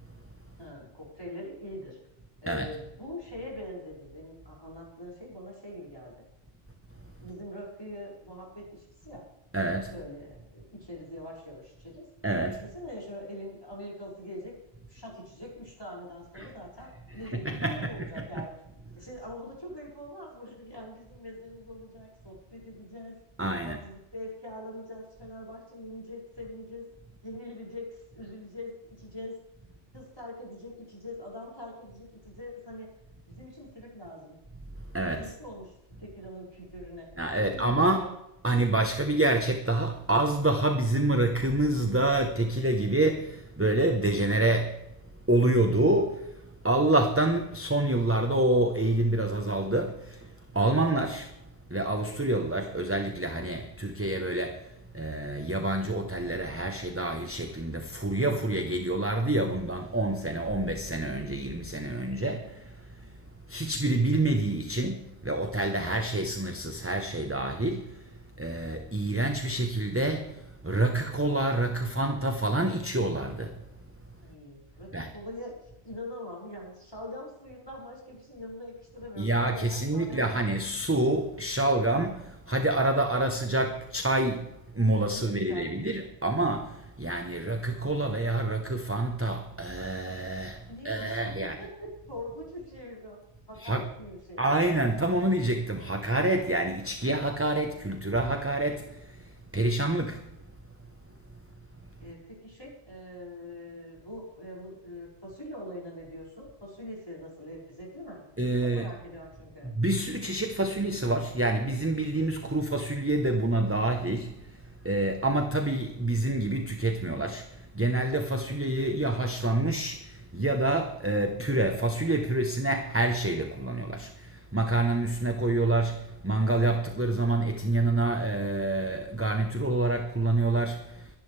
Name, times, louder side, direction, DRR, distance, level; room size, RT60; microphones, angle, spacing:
voice 1, 0.6-2.0 2.4-6.1 7.2-9.2 9.9-12.1 12.4-14.5 14.9-18.5 19.0-23.2 23.6-26.9 27.2-29.4 29.9-32.9 33.3-34.4 35.1-37.1 37.4-38.1 74.2-80.3 85.1-85.7 90.7-93.2 93.5-94.4 102.0-108.2 108.6-109.7, left 1 dB, 20° left, -4 dB, 6.2 m, -43 dB
voice 2, 9.5-9.9 12.2-12.6 16.4-16.5 17.4-18.2 23.4-23.8 34.9-35.3 37.2-38.1 38.4-44.8 45.3-51.3 51.7-63.1 63.5-68.1 68.4-73.6 74.9-75.1 79.2-91.6 93.6-93.9 94.4-100.2 108.4-108.9 109.7-114.6 114.8-131.2, right 2 dB, 15° right, 5 dB, 1.0 m, -27 dB
24.0 x 11.0 x 3.4 m, 0.86 s
omnidirectional pair, 1.1 m